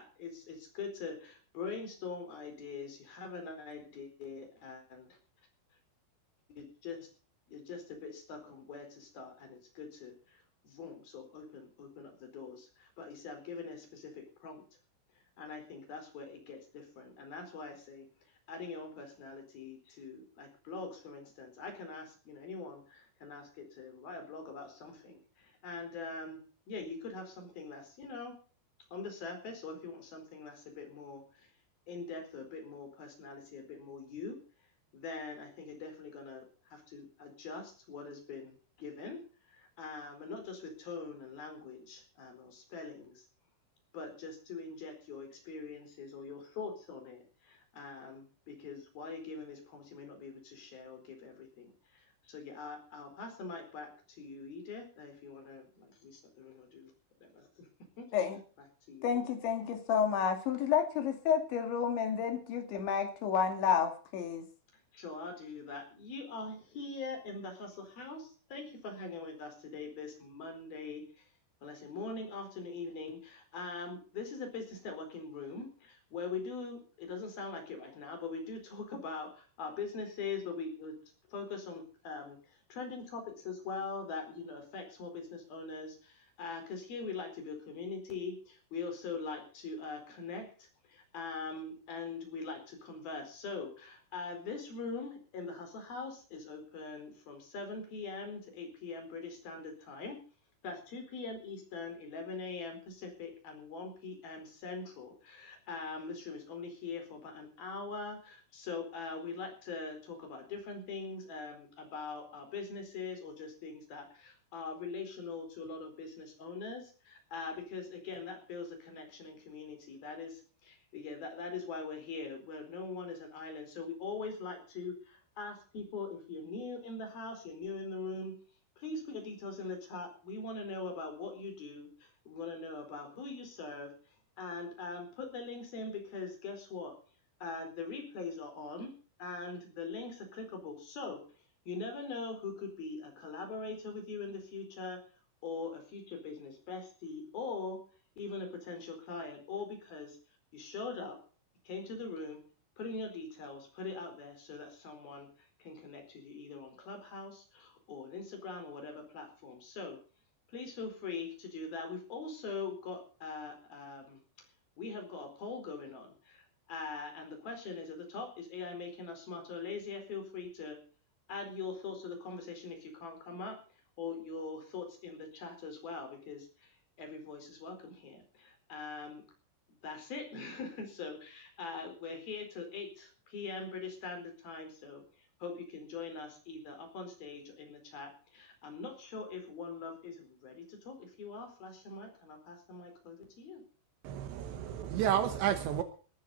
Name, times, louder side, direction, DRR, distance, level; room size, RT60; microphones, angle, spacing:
voice 1, 0.0-5.2 6.5-7.1 7.5-14.6 15.4-18.1 18.5-26.4 26.7-28.4 28.9-31.5 31.9-34.4 34.9-39.2 39.5-43.3 43.9-56.9 57.2-57.7 58.0-58.1 58.9-59.2 64.9-71.3 71.6-80.9 81.3-100.2 100.6-128.4 128.8-133.9 134.4-136.9 137.4-138.9 139.2-141.2 141.7-145.0 145.4-147.8 148.2-150.2 150.5-151.2 151.7-152.4 152.8-160.0 160.5-164.2 164.8-170.8 171.3-173.6 174.0-179.2 179.8-193.6, left 4 dB, 50° left, 6 dB, 6.0 m, -43 dB
voice 2, 59.0-64.5, left 7 dB, 70° left, 6 dB, 4.7 m, -30 dB
voice 3, 194.0-195.8, right 10 dB, 75° right, 10 dB, 3.2 m, -31 dB
18.5 x 14.5 x 4.1 m, 0.39 s
omnidirectional pair, 5.6 m